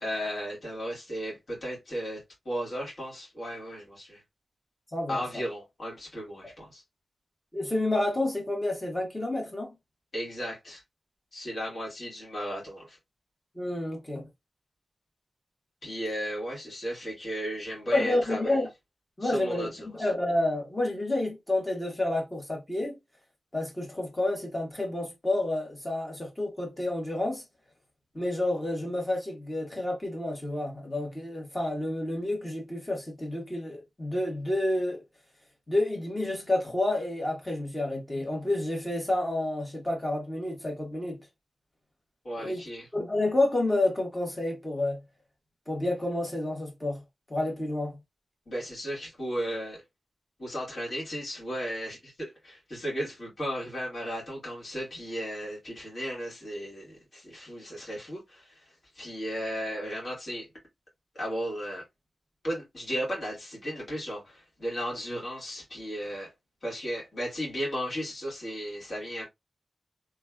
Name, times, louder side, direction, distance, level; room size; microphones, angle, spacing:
voice 1, 0.0-4.2 5.1-6.8 10.1-10.8 11.3-13.0 15.8-18.6 19.2-20.1 42.2-42.9 48.5-49.8 50.4-58.6 58.9-60.5 61.1-61.8 62.4-66.3 66.6-69.3, equal, 45° left, 2.2 m, -35 dB
voice 2, 4.9-5.2 7.5-9.7 13.5-14.3 17.9-18.7 19.2-23.0 23.5-27.4 28.1-35.0 35.7-41.2 42.4-42.6 42.9-45.0 45.7-47.0 47.3-48.0, left 1 dB, 15° left, 1.4 m, -29 dB
3.4 x 3.1 x 2.3 m
wide cardioid pair, 150°, 0 cm